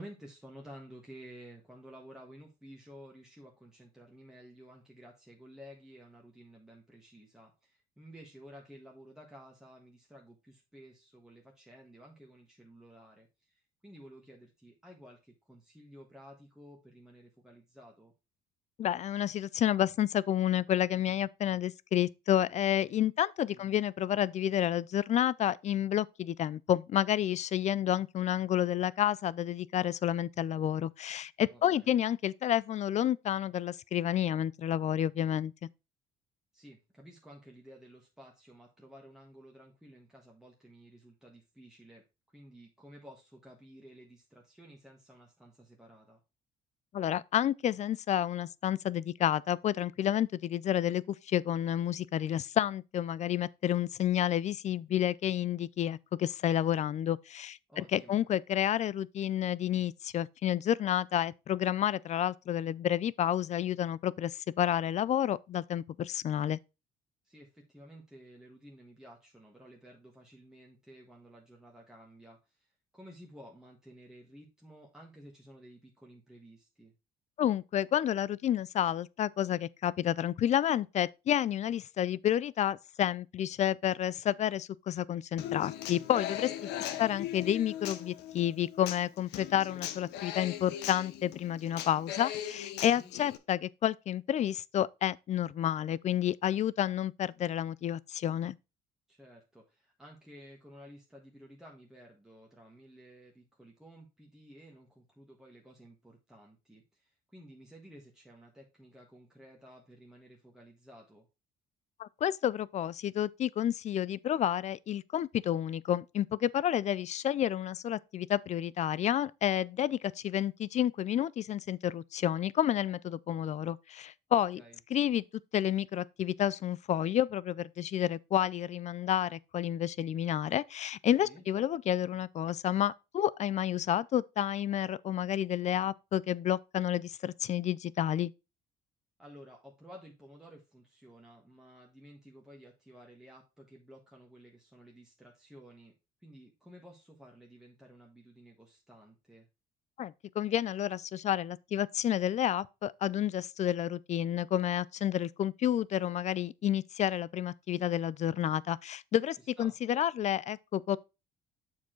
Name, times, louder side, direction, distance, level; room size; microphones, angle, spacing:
voice 1, 0.0-18.1 23.5-23.8 31.5-31.9 36.5-46.2 57.7-58.2 67.2-76.9 86.7-87.0 92.8-93.1 99.1-111.3 124.5-124.8 131.2-131.4 139.2-145.9 146.2-149.5 159.4-159.7, equal, 5° right, 1.4 m, -54 dB
voice 2, 18.8-35.5 46.9-57.6 57.9-66.6 77.4-86.5 87.0-98.6 112.0-124.6 124.9-125.2 125.5-138.3 150.0-161.0, left 11 dB, 45° left, 0.4 m, -30 dB
Human voice / Acoustic guitar, 85.4-93.4, left 11 dB, 85° left, 0.9 m, -39 dB
7.1 x 4.6 x 4.4 m
cardioid pair, 110°, 17 cm